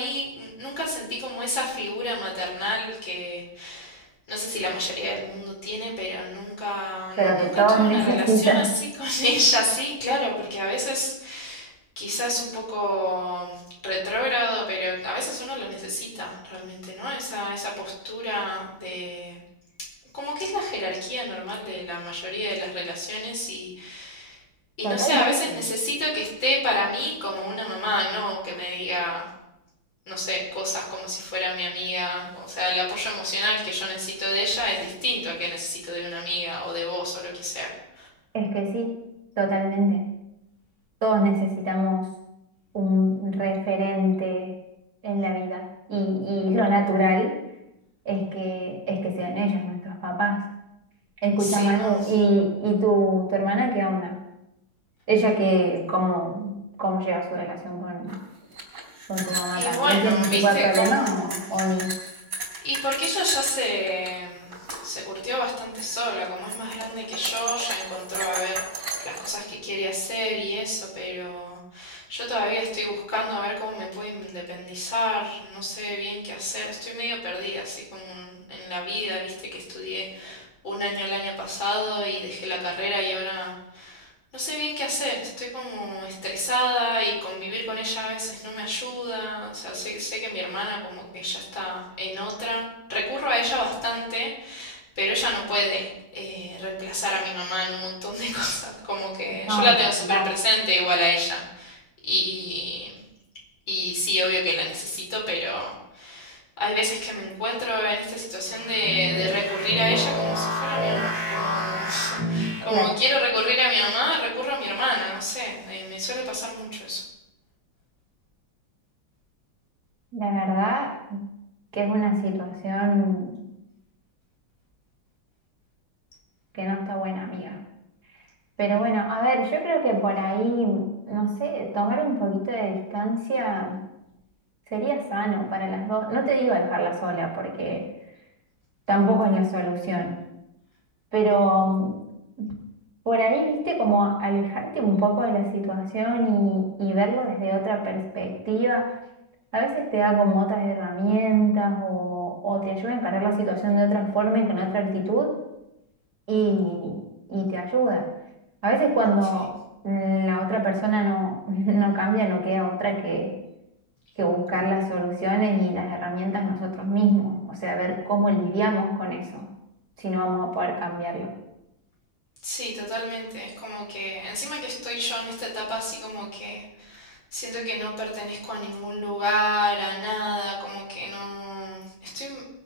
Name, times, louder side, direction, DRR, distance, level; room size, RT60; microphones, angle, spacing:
voice 1, 0.0-8.7 9.0-19.4 20.1-24.4 24.8-29.3 30.1-37.7 38.0-38.1 51.4-52.1 59.5-61.7 62.6-102.9 103.7-117.0 159.3-159.4 172.4-182.4, left 1 dB, 65° left, -2 dB, 5.7 m, -28 dB
voice 2, 7.2-8.7 24.8-25.3 38.3-38.9 39.4-40.0 41.0-42.1 42.7-44.5 45.0-47.3 48.1-50.4 51.2-54.1 55.1-56.5 56.8-58.2 59.1-61.9 99.5-99.6 100.1-100.2 112.7-112.9 120.1-121.2 121.7-123.5 126.5-127.6 128.6-133.8 134.7-137.8 138.9-140.1 141.1-142.0 142.4-142.5 143.1-148.9 149.5-155.3 156.3-157.0 157.3-158.1 158.6-159.5 159.8-163.3 164.2-169.5 170.0-171.3, right 1 dB, 45° right, -1 dB, 3.5 m, -24 dB
sound 1, 58.1-58.2 58.4-64.2 64.4-64.9 65.2-65.5 65.8-66.1 66.4-69.3, right 2 dB, 75° right, 4.8 m, -33 dB
sound 2, 108.5-113.0, left 1 dB, 40° left, 5.5 m, -28 dB
21.0 x 8.1 x 5.6 m, 0.87 s
omnidirectional pair, 2.3 m